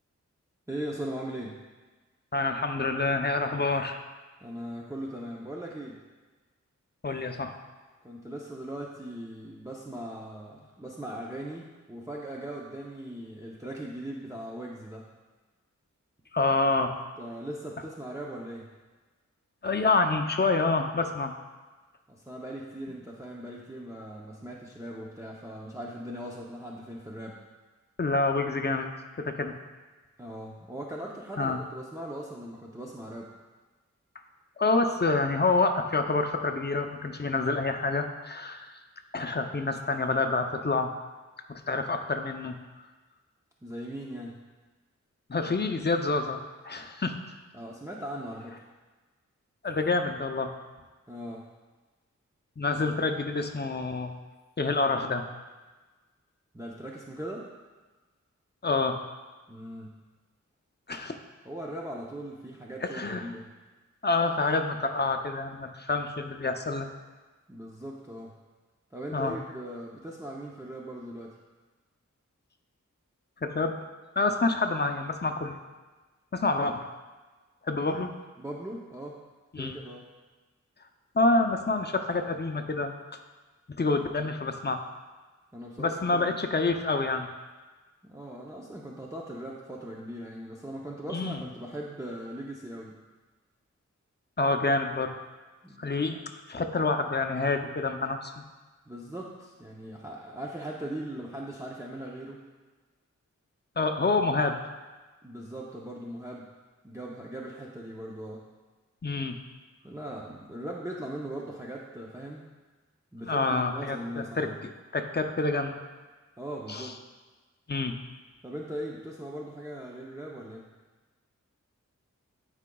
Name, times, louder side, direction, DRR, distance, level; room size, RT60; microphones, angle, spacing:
voice 1, 0.7-1.6 4.4-6.0 8.0-15.1 17.2-18.7 22.1-27.4 30.2-33.3 43.6-44.3 47.5-48.6 51.1-51.5 52.9-53.0 56.5-57.5 59.5-60.0 61.4-63.5 67.5-68.3 68.9-71.4 76.6-76.7 77.7-78.0 78.4-79.2 79.5-80.1 85.5-86.3 88.0-93.0 95.6-95.8 96.1-96.2 98.9-102.4 105.2-106.5 106.8-108.5 109.8-112.5 113.1-114.7 116.4-117.0 118.4-120.6, right 1 dB, 10° right, -3 dB, 0.7 m, -39 dB
voice 2, 2.3-4.0 7.0-7.5 16.3-16.9 19.6-21.3 28.0-29.5 31.4-31.6 34.6-38.7 39.1-40.9 41.5-42.8 45.3-46.4 46.6-47.1 49.6-50.5 52.6-54.1 54.6-55.3 58.6-59.0 60.9-61.1 62.8-63.2 64.0-66.9 69.1-69.3 73.4-73.7 74.2-75.6 76.3-76.9 77.6-78.1 79.5-79.8 81.1-82.9 83.8-84.8 85.8-87.3 91.1-91.4 94.4-95.1 95.8-96.2 96.5-98.3 103.8-104.6 109.0-109.4 113.2-115.7 116.7-116.9 117.7-117.9, left 3 dB, 35° left, 5 dB, 0.6 m, -27 dB
12.0 x 5.0 x 2.3 m, 1.3 s
wide cardioid pair, 85°, 30 cm